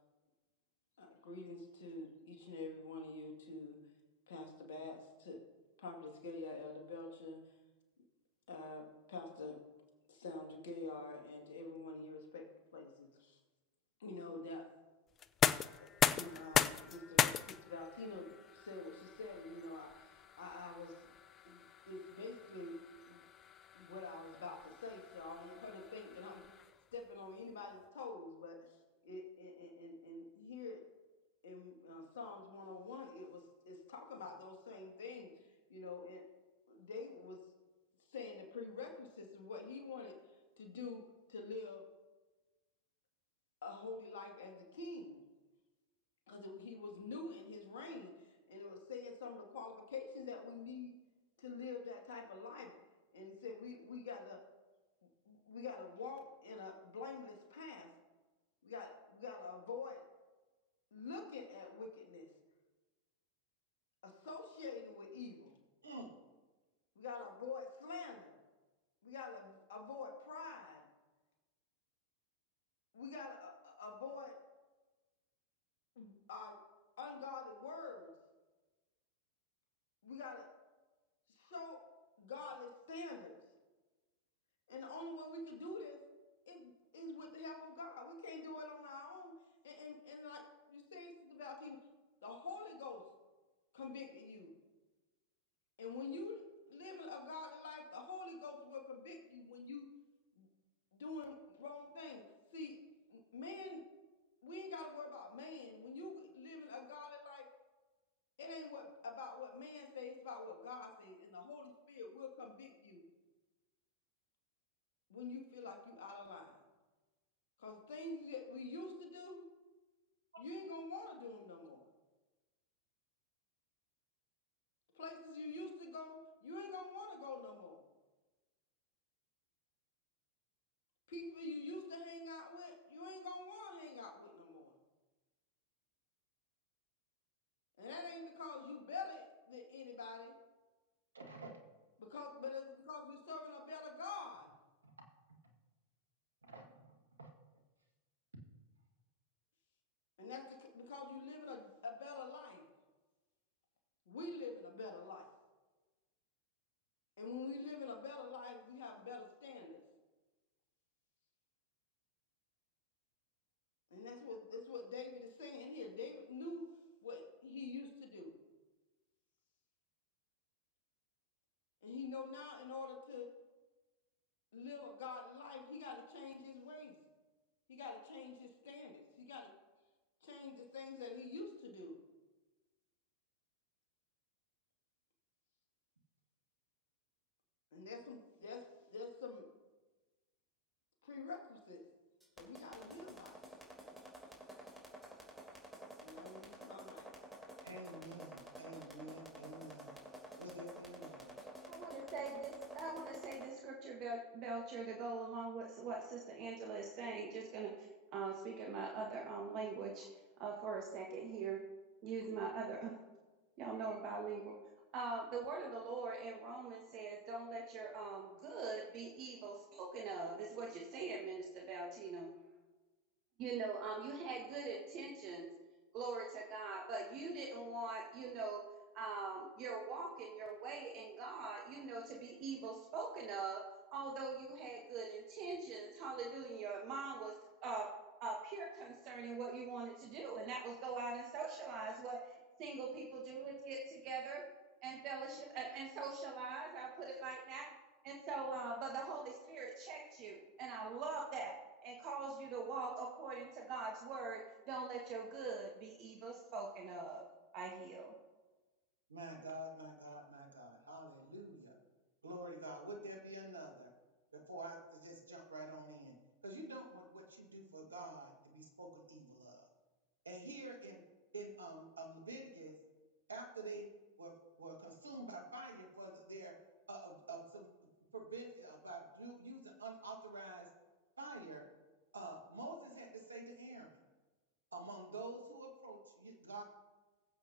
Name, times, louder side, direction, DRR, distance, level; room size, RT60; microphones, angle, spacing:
voice 1, 1.0-3.8 4.3-5.4 5.8-7.4 8.5-9.6 10.1-13.4 14.0-14.7 15.8-21.1 21.4-22.8 23.1-23.2 23.7-26.5 26.9-30.8 31.4-36.3 36.7-37.4 38.1-40.2 40.6-41.0 41.3-41.9 43.6-45.2 46.3-51.0 51.4-52.7 53.1-54.4 55.0-57.9 58.6-60.1 60.9-62.3 64.0-65.5 67.0-68.4 69.0-70.9 72.9-74.4 76.0-76.6 77.0-78.1 80.0-80.5 81.3-81.8 82.2-83.4 84.7-86.0 86.5-89.4 89.6-91.8 92.2-93.0 93.7-94.5 95.8-99.9 100.4-100.5 100.9-102.2 102.5-102.8 103.1-103.9 104.4-107.5 108.4-113.0 115.1-116.6 117.6-119.4 120.4-121.9 124.9-127.8 131.1-134.7 137.8-140.4 142.0-144.5 150.2-152.7 154.1-155.3 157.2-159.8 163.9-166.7 167.0-168.3 171.8-173.3 174.5-177.0 177.7-179.5 180.2-182.0 187.7-189.5 191.0-191.9 192.4-193.4 196.0-197.1, left 4 dB, 70° left, 2 dB, 2.2 m, -47 dB
sound 1, 15.2-27.0, left 9 dB, 30° left, 0.4 m, -39 dB
voice 2, 141.1-141.6 144.8-144.9 146.4-147.3 197.6-199.9 200.4-201.3 259.1-261.7 262.2-263.9 264.3-266.2 266.4-269.7 270.3-271.0 271.3-272.8 273.3-273.9 274.2-276.6 276.9-277.7 278.1-280.7 281.2-281.7 282.1-284.0 284.7-286.6, right 2 dB, 85° right, 4 dB, 1.7 m, -49 dB
sound 2, 192.2-203.5, right 1 dB, 5° right, 3.2 m, -51 dB
voice 3, 201.7-211.6 212.0-213.0 213.6-214.6 214.9-222.3 223.4-225.5 225.9-228.6 228.9-233.6 233.9-237.3 237.6-237.9 238.2-244.4 244.8-247.7 248.0-251.5 251.8-254.4 254.7-257.2 257.5-258.1, right 4 dB, 45° right, 0 dB, 1.7 m, -43 dB
21.0 x 7.9 x 2.8 m, 1.2 s
hypercardioid pair, 90°, 0 cm